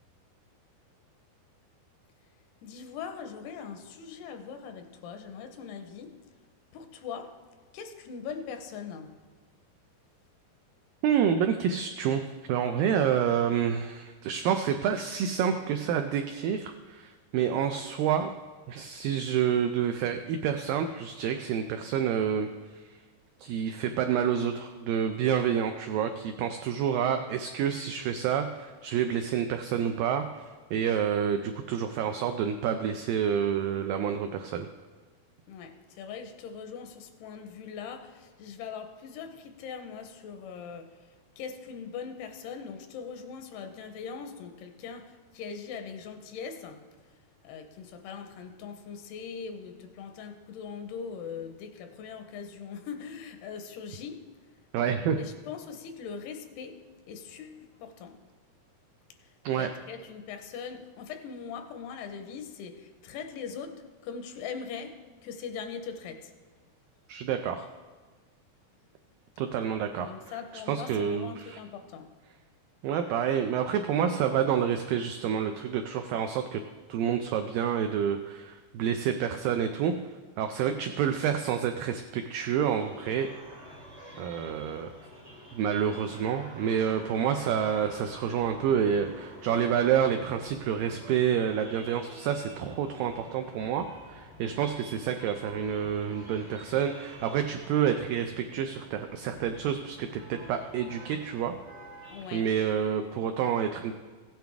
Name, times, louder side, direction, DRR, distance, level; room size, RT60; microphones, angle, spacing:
voice 1, 2.6-6.2 6.7-7.3 7.7-9.1 35.5-40.9 41.4-46.8 47.4-54.2 54.8-56.8 57.1-58.2 59.6-64.9 65.2-66.3 70.0-72.1 102.1-102.5, left 6 dB, 90° left, 6 dB, 2.9 m, -41 dB
voice 2, 11.0-18.3 18.7-22.5 22.8-22.9 23.4-30.3 30.7-34.7 54.7-55.2 59.4-59.7 67.1-67.7 69.4-70.1 70.7-71.6 72.8-76.6 76.9-79.9 80.4-83.3 84.2-84.9 85.5-101.5 102.3-103.9, right 8 dB, 90° right, 6 dB, 2.0 m, -28 dB
sound 1, 82.8-102.3, equal, 40° right, 0.8 m, -48 dB
16.0 x 9.1 x 3.5 m, 1.4 s
omnidirectional pair, 4.6 m